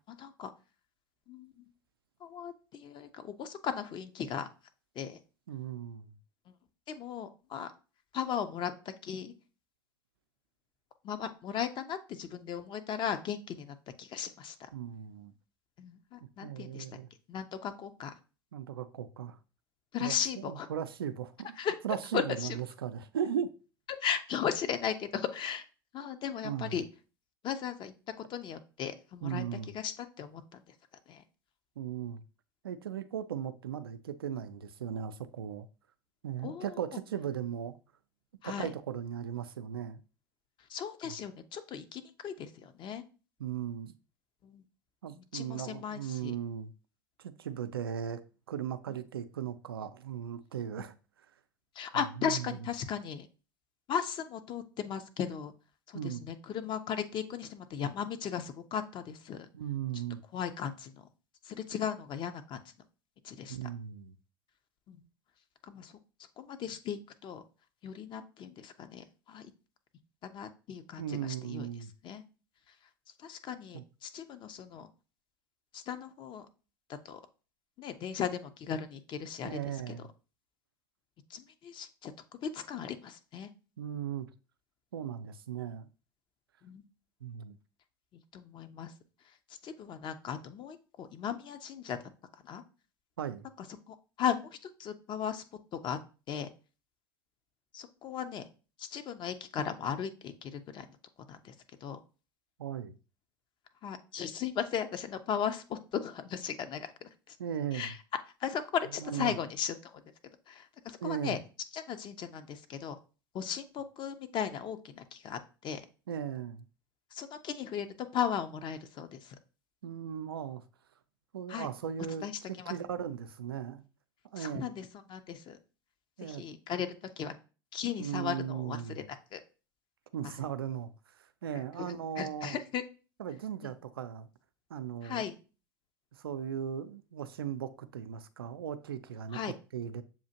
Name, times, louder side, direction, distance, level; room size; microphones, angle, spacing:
voice 1, 0.1-0.5 1.3-1.7 2.2-4.5 5.0-5.2 6.9-7.7 8.1-8.7 9.0-9.3 11.0-14.7 15.8-16.9 17.3-18.1 19.9-20.7 21.6-21.8 22.1-22.6 23.9-25.7 25.9-26.8 27.4-27.9 28.3-29.4 29.7-30.6 31.1-31.2 36.4-36.7 38.4-38.7 40.7-43.0 44.4-44.6 45.1-46.3 48.9-49.0 51.8-53.3 53.9-55.5 55.9-59.5 60.3-61.0 61.4-62.6 63.2-63.6 64.9-65.0 65.7-66.0 66.4-67.4 67.8-69.5 70.2-71.7 72.0-72.2 73.2-74.9 75.7-76.5 77.0-77.2 77.8-79.6 81.3-83.5 86.6-86.8 88.1-88.9 89.6-92.0 92.4-92.6 93.9-95.4 95.7-96.0 96.3-96.5 97.7-98.5 98.8-100.9 101.3-101.5 101.8-102.0 103.8-107.3 107.7-108.0 108.4-110.0 110.5-111.4 111.7-113.0 113.3-115.8 117.1-119.4 121.5-121.7 122.2-122.3 122.6-122.7 124.4-125.6 126.2-126.9 127.2-127.3 127.7-129.4 130.2-130.4 131.8-132.8 133.6-133.7 135.0-135.4 139.3-139.5, left 8 dB, 40° left, 0.6 m, -37 dB
voice 2, 5.5-6.1 14.7-15.3 16.4-17.1 18.5-19.4 20.0-21.6 21.8-23.5 26.4-26.8 29.2-29.7 31.8-32.2 32.6-35.7 36.2-37.8 38.4-40.0 41.0-41.2 43.4-43.9 45.0-46.7 47.2-48.2 48.5-50.9 51.9-52.5 55.9-56.2 59.5-60.2 63.5-64.1 71.0-71.9 73.7-73.8 79.4-80.1 83.8-84.3 84.9-85.9 87.2-87.6 93.2-93.5 102.6-103.0 107.4-107.9 109.0-109.4 111.0-111.4 116.1-116.7 119.8-120.6 121.3-123.8 124.3-124.7 126.2-126.4 128.0-129.0 130.1-130.9 131.4-132.6 133.2-134.3 134.7-135.3 136.2-139.4 139.7-140.0, right 9 dB, 85° right, 0.4 m, -37 dB
7.1 x 2.4 x 2.8 m
hypercardioid pair, 80°, 12 cm